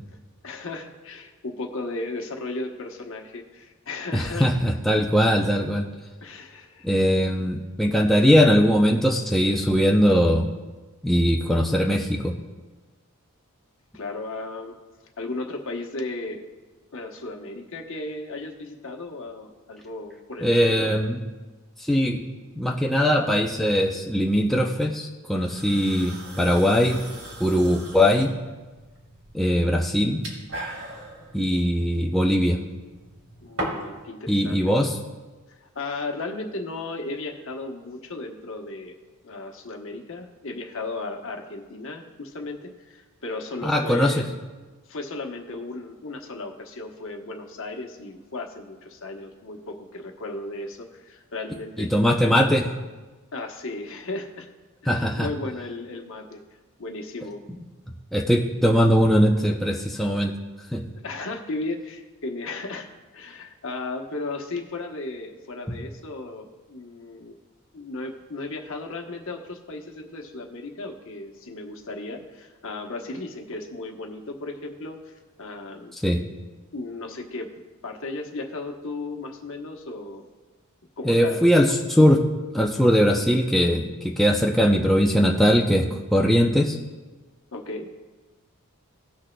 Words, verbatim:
Un poco de desarrollo de personaje. Tal cual, tal cual. Eh, me encantaría en algún momento seguir subiendo y conocer México. Claro, ah, ¿algún otro país de ah, Sudamérica que hayas visitado o ah, algo por el estilo? Eh, sí, más que nada países limítrofes. Conocí Paraguay, Uruguay, eh, Brasil y Bolivia. Uh, qué ¿Y, y interesante. vos? Ah, realmente no he viajado mucho dentro de ah, Sudamérica. He viajado a, a Argentina justamente, pero solo Ah, ¿conoces? fue, fue solamente un- una sola ocasión. Fue Buenos Aires y fue hace muchos años, muy poco que recuerdo de eso. ¿Y Realmente, tomaste mate? ah, sí, muy bueno el, el mate, buenísimo. Estoy tomando uno en este preciso momento. Qué bien, genial. Ah, pero sí, fuera de, fuera de eso, mm, no he, no he viajado realmente a otros países dentro de Sudamérica, o que sí me gustaría. Ah, Brasil dicen que es muy bonito, por ejemplo. Ah, Sí. no sé qué parte hayas viajado tú más o menos, o como Eh, fui tal. al sur, al sur de Brasil, que, que queda cerca de mi provincia natal, que es Corrientes. Ok.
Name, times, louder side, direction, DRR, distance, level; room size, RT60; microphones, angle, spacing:
voice 1, 0.4-4.5 6.2-6.9 13.9-14.7 15.2-16.4 16.9-21.0 33.4-34.6 35.5-38.9 39.2-44.3 44.9-51.9 53.3-54.5 54.8-56.4 56.8-57.4 61.0-62.9 63.1-67.3 67.7-75.1 75.4-75.9 76.7-77.5 77.8-80.3 81.0-81.4 87.5-87.9, left 2 dB, 60° left, 3 dB, 1.0 m, -35 dB
voice 2, 4.1-5.8 6.8-10.5 11.0-12.3 20.4-21.2 21.8-22.2 22.6-27.0 27.4-28.3 29.3-30.2 31.3-32.6 34.3-35.0 43.6-44.3 51.8-52.7 54.9-55.3 58.1-60.3 60.7-60.8 65.7-65.8 76.0-76.2 81.0-82.2 82.5-85.9 86.1-86.8, equal, ahead, -1 dB, 0.5 m, -20 dB
sound 1, 25.4-34.0, right 1 dB, 65° right, 2.8 m, -39 dB
18.5 x 6.2 x 2.2 m, 1.3 s
head